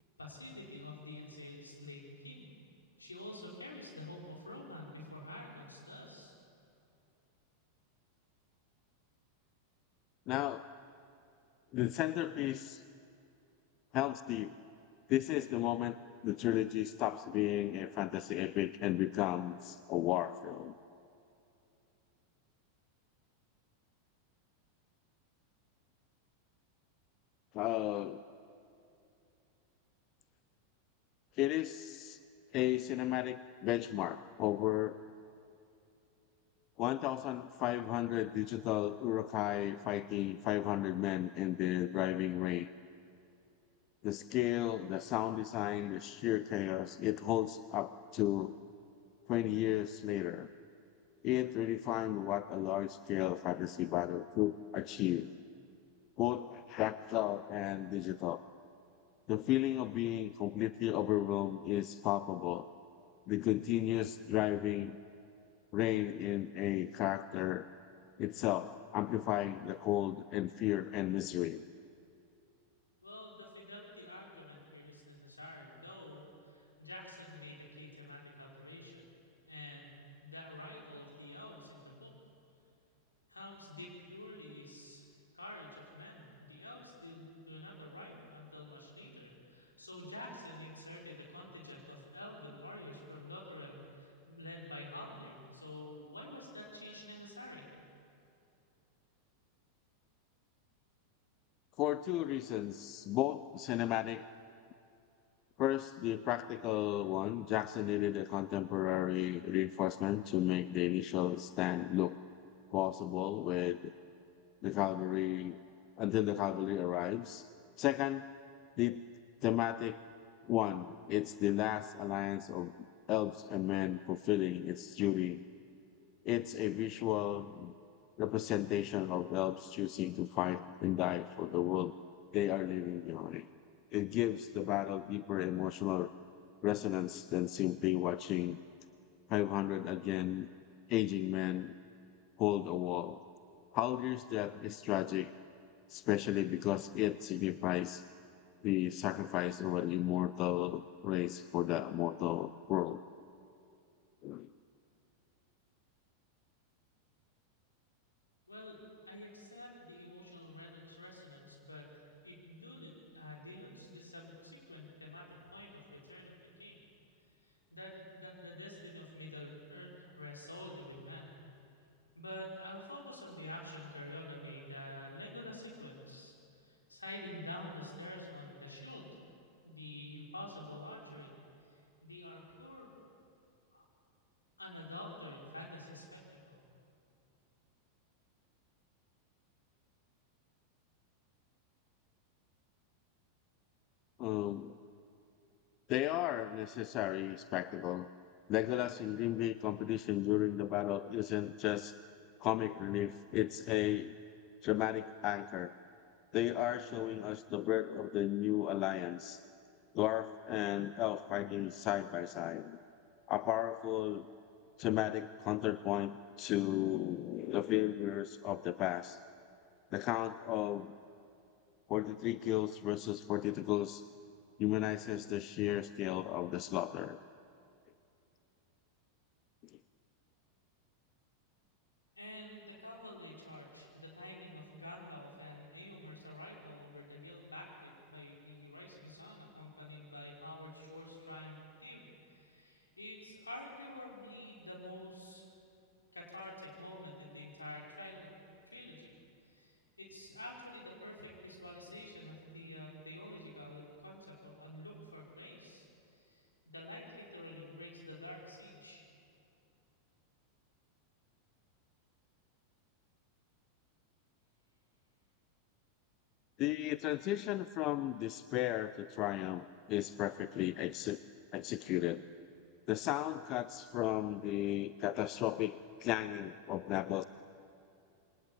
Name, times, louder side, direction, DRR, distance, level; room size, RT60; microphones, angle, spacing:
voice 1, 0.2-2.5 3.0-6.4 73.0-79.1 79.5-82.1 83.3-85.1 85.3-97.7 158.5-166.8 167.4-171.3 172.2-179.2 179.6-181.3 181.7-182.9 183.7-183.9 184.6-186.2 186.5-186.6 232.2-245.5 246.1-248.3 248.7-249.1 249.5-255.9 256.1-259.1, left 1 dB, 80° left, -1 dB, 5.3 m, -49 dB
voice 2, 10.3-10.6 11.7-12.8 13.9-14.6 15.1-16.0 16.2-20.7 27.5-28.2 31.3-32.2 32.5-35.0 36.8-42.7 44.0-48.6 49.3-50.5 51.2-55.3 56.2-58.4 59.3-62.7 63.3-65.0 65.7-67.7 68.2-71.6 101.8-104.2 105.6-112.2 112.7-113.8 114.6-115.6 116.0-117.5 117.8-118.3 118.8-119.0 119.4-120.0 120.4-122.7 123.1-125.4 126.2-127.7 128.2-131.9 132.3-133.4 133.9-136.1 136.6-138.6 139.3-140.5 140.9-141.7 142.4-143.2 143.7-145.3 145.9-148.0 148.6-153.0 154.2-154.5 194.2-194.8 195.9-198.1 198.5-202.0 202.4-204.1 204.6-205.7 206.3-209.4 209.9-212.8 213.3-214.3 214.8-219.2 219.9-220.9 221.9-224.1 224.6-227.2 266.6-271.2 271.5-272.3 272.9-277.2, left 14 dB, 40° left, 14 dB, 0.6 m, -34 dB
27.5 x 23.5 x 8.8 m, 2.7 s
figure-of-eight pair, 90°, 0 cm